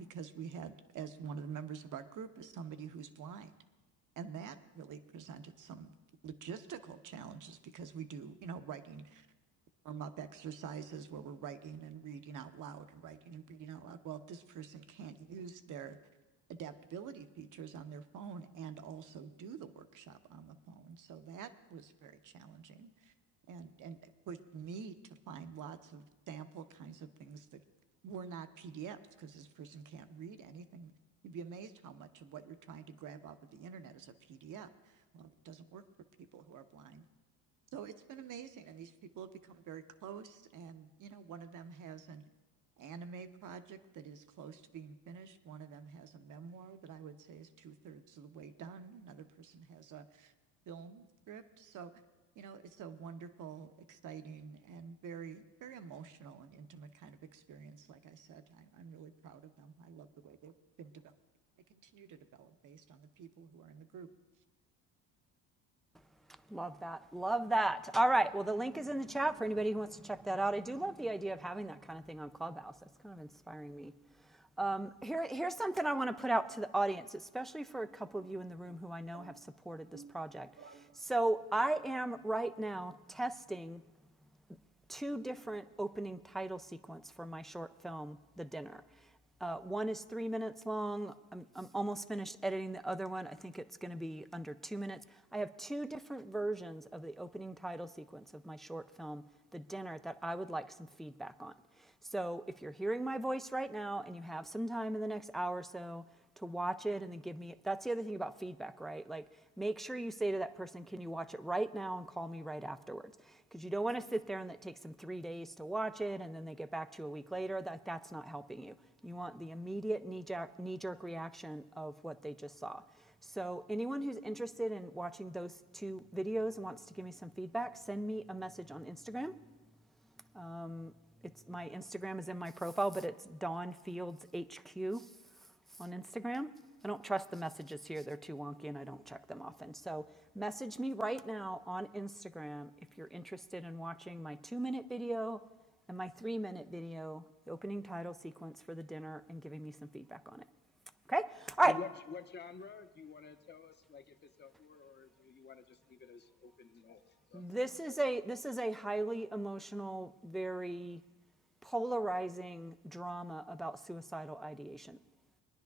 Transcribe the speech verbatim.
because we had, as one of the members of our group, is somebody who's blind. And that really presented some logistical challenges because we do, you know, writing warm-up exercises where we're writing and reading out loud and writing and reading out loud. Well, if this person can't use their adaptability features on their phone and also do the workshop on the phone. So that was very challenging. And, and it pushed me to find lots of sample kinds of things that were not P D Fs because this person can't read anything. You'd be amazed how much of what you're trying to grab off of the internet is a P D F. Well, it doesn't work for people who are blind. So it's been amazing, and these people have become very close, and you know, one of them has an anime project that is close to being finished. One of them has a memoir that I would say is two-thirds of the way done. Another person has a film script. So, you know, it's a wonderful, exciting, and very, very emotional and intimate kind of experience. Like I said, I, I'm really proud of them. I love the way they've been developed. They continue to develop based on the people who are in the group. Love that. Love that. All right. Well, the link is in the chat for anybody who wants to check that out. I do love the idea of having that kind of thing on Clubhouse. That's kind of inspiring me. Um, here, here's something I want to put out to the audience, especially for a couple of you in the room who I know have supported this project. So I am right now testing two different opening title sequence for my short film, The Dinner. Uh, one is three minutes long. I'm, I'm almost finished editing the other one. I think it's going to be under two minutes. I have two different versions of the opening title sequence of my short film, The Dinner, that I would like some feedback on. So if you're hearing my voice right now and you have some time in the next hour or so to watch it and then give me, that's the other thing about feedback, right? Like, make sure you say to that person, can you watch it right now and call me right afterwards? Because you don't want to sit there and it takes them three days to watch it and then they get back to you a week later. That, that's not helping you. You want the immediate knee-jerk, knee-jerk reaction of what they just saw. So anyone who's interested in watching those two videos and wants to give me some feedback, send me a message on Instagram. Um, it's my Instagram is in my profile, but it's Dawn Fields H Q on Instagram. I don't trust the messages here. They're too wonky and I don't check them often. So message me right now on Instagram if you're interested in watching my two minute video and my three minute video, the opening title sequence for The Dinner, and giving me some feedback on it. Okay? All right. What, what genre do you want to tell us? Like if it's a horror, or do you want to just leave it as open? This is a this is a highly emotional, very polarizing drama about suicidal ideation.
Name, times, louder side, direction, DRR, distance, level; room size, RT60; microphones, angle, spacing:
voice 1, 0.0-3.5 4.2-5.9 6.2-9.3 9.8-16.0 16.5-23.1 23.5-27.6 28.0-30.9 31.2-35.8 36.2-37.0 37.7-42.2 42.8-50.3 50.7-52.0 52.3-61.1 61.7-64.1, right 7 dB, 50° right, 9 dB, 0.9 m, -48 dB
voice 2, 66.5-72.8 73.0-73.9 74.6-83.8 84.9-88.8 89.4-99.2 99.5-101.5 102.1-106.0 106.4-109.3 109.6-118.8 119.0-122.8 123.2-129.3 130.3-130.9 131.2-135.1 135.8-136.5 136.8-140.0 140.4-142.7 143.0-145.4 145.9-150.4 151.1-151.7 157.3-161.0 161.6-165.0, right 1 dB, ahead, 11 dB, 0.3 m, -38 dB
sound 1, 78.1-81.6, right 5 dB, 30° right, 0.6 m, -58 dB
voice 3, 151.6-158.0, left 5 dB, 25° left, 8 dB, 0.8 m, -49 dB
24.5 x 10.0 x 2.3 m, 1.1 s
supercardioid pair, 90°, 39 cm